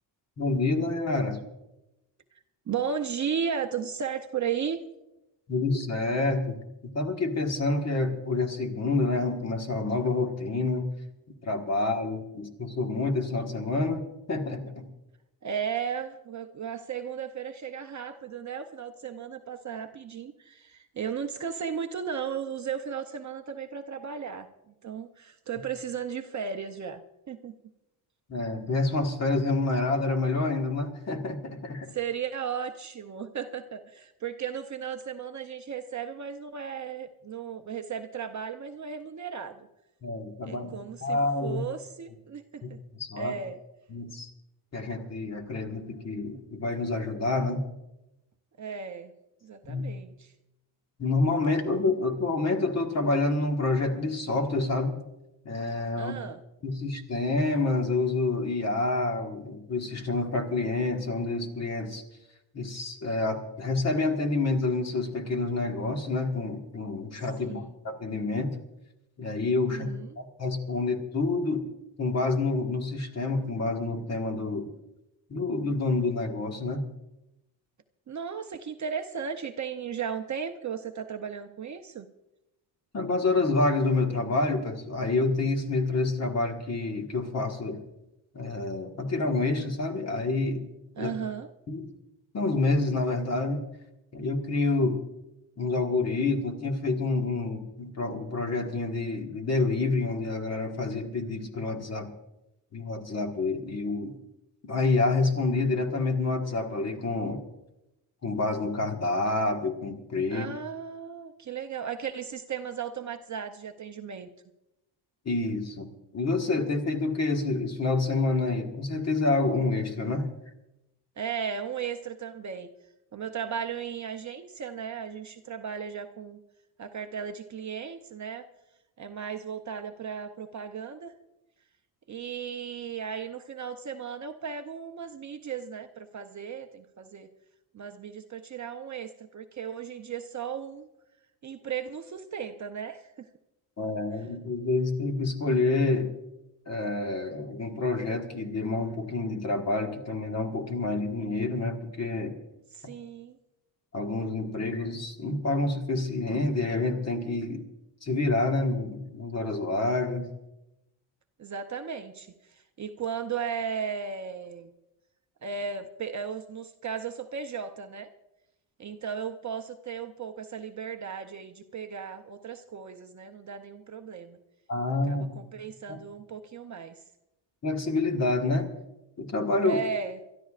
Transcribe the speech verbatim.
Bom dia, Dayara. Bom dia, tudo certo por aí? Tudo certo. Eu estava aqui pensando que é- hoje é segunda, né? Vamos começar uma nova rotina de trabalho. Descansou muito esse final de semana. É, a segunda-feira chega rápido, né? O final de semana passa rapidinho. Eu não descansei muito, não. Eu usei o final de semana também para trabalhar. Então, tô precisando de férias já. É, tivesse umas férias remuneradas, era melhor ainda, né? Seria ótimo, porque no final de semana a gente recebe, mas não é, não recebe trabalho, mas não é remunerado. É, É trabalho como se remoto, fosse, pessoal, é, que a gente acredita que que vai nos ajudar, né? é, exatamente. Normalmente, eu- atualmente, eu estou trabalhando num projeto de software, sabe? É, Ah, os sistemas, eu uso I A, os sistemas para clientes, onde os clientes eles, é, recebem atendimento ali nos seus pequenos negócios, né? Com, com um chatbot sim. de atendimento. E aí o chatbot Uhum. responde tudo com base no, no sistema, com base no tema do, do, do dono do negócio, né? Nossa, que interessante. E tem já um tempo que você está trabalhando com isso? Nas horas vagas do meu trabalho, pessoal, aí eu tenho esse metrô, esse trabalho que, que eu faço para tirar um extra, sabe? Aí, eu, Aham. há uns meses, na verdade, eu crio uns algoritmos, eu tinha feito um, um, um pro- um projetinho de, de delivery, onde a galera fazia pedidos pelo WhatsApp, via WhatsApp, e, e o, a I A respondia diretamente no WhatsApp ali com, com base no cardápio, com preço. Ah, que legal. Aqueles sistemas automatizados de atendimento. Isso. E você, ter feito o que esse, esse final de semana aí? Com certeza é algo um extra, né? É, um extra também. Como eu trabalho em agência, né? A gente trabalha já com a cartela de clientes, né? É mais voltada para propaganda. E aí no final de semana eu pego umas mídias, né, para fazer, tem que fazer umas mídias para tirar um extra, porque hoje em dia só um emprego não sustenta, né? Às vezes tem que escolher é, algum projeto que demanda um pouquinho de trabalho, que também dá um pouquinho mais de dinheiro, né? Porque Sim, alguns empregos não pagam o suficiente, e aí a gente tem que se virar, né? Nas horas vagas. exatamente. E quando é, é, P- eu, no caso eu sou P J, né? Então eu posso ter um pouco essa liberdade aí de pegar outras coisas, né? Não dá nenhum problema. Ah, Acaba compensando um pouquinho mais. flexibilidade, né? Eu trabalho, É,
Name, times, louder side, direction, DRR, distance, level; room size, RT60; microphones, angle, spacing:
voice 1, 0.4-1.4 5.5-6.6 6.9-11.0 11.4-14.0 14.3-14.9 28.3-31.9 40.0-41.6 42.6-43.3 43.9-44.3 44.7-47.6 49.7-49.8 51.0-55.0 55.4-56.2 56.6-62.0 62.5-68.6 69.2-69.9 70.2-71.7 72.0-74.7 75.3-76.8 82.9-87.8 88.3-90.7 91.0-91.1 91.7-91.9 92.3-93.7 94.1-95.0 95.6-102.1 102.7-104.1 104.6-107.4 108.2-110.5 115.2-120.3 143.8-146.1 146.7-152.4 153.9-157.6 158.0-160.3 174.7-175.3 175.9-176.0 177.6-178.7 179.2-179.8, left 3 dB, 35° left, 4 dB, 1.6 m, -28 dB
voice 2, 2.7-4.8 15.4-24.5 24.8-27.5 31.9-39.7 40.4-42.8 43.2-43.6 48.6-49.1 49.4-50.3 56.0-56.4 67.4-67.7 69.7-70.2 78.1-82.1 91.0-91.5 110.3-114.3 121.2-122.7 123.1-126.4 126.8-128.5 129.0-131.1 132.1-137.3 137.7-140.9 141.4-143.3 152.7-153.4 161.4-162.3 162.8-164.7 165.4-168.1 168.8-174.4 175.1-177.0 179.6-180.2, right 7 dB, 40° right, 7 dB, 0.7 m, -35 dB
28.5 x 13.0 x 2.5 m, 0.91 s
cardioid pair, 120°, 46 cm